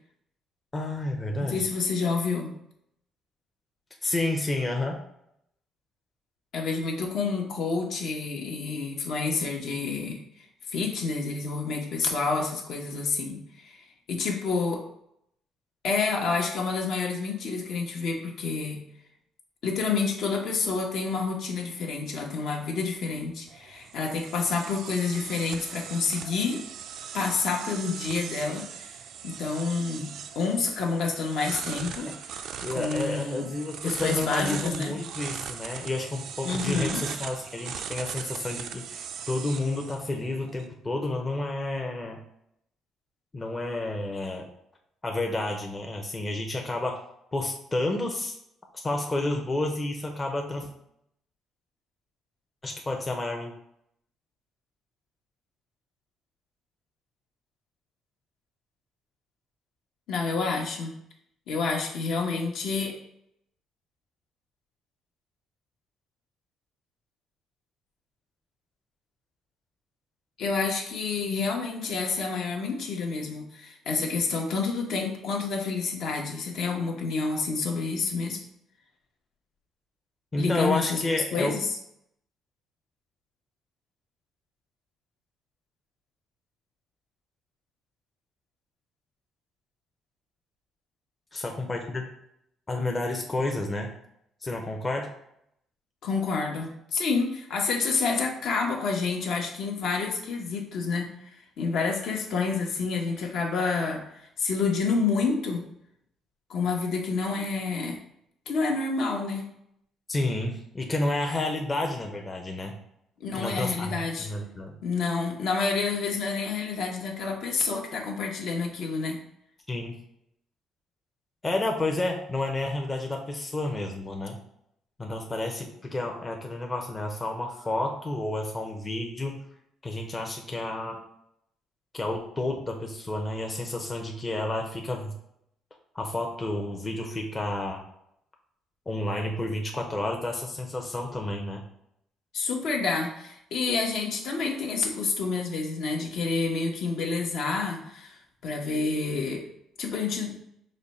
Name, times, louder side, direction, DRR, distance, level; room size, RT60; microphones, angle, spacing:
voice 1, 0.7-1.6 4.0-5.0 32.1-32.2 32.6-42.2 43.3-44.4 45.0-47.0 47.3-48.3 48.7-50.7 52.6-53.5 80.3-81.5 91.3-92.0 92.7-93.9 94.4-95.1 110.1-112.7 113.3-114.7 119.7-120.0 121.4-124.4 125.0-129.4 129.8-131.0 131.9-135.1 135.9-137.8 138.9-141.6, left 2 dB, 20° left, 2 dB, 0.6 m, -30 dB
voice 2, 1.5-2.5 6.5-10.2 10.7-13.8 14.1-14.8 15.8-18.8 19.6-26.6 27.1-29.0 29.2-32.1 32.7-33.5 33.8-34.9 36.4-37.0 60.1-60.9 61.5-62.9 70.4-78.4 80.4-81.0 81.3-81.7 96.0-101.1 101.6-104.0 104.4-105.7 106.5-108.0 108.5-109.5 113.2-114.3 114.8-119.2 142.3-149.4 149.8-150.3, left 4 dB, 70° left, 1 dB, 0.9 m, -28 dB
sound 1, 23.5-40.7, right 7 dB, 65° right, 0.3 m, -39 dB
5.1 x 2.2 x 4.1 m, 0.75 s
cardioid pair, 125°, 0 cm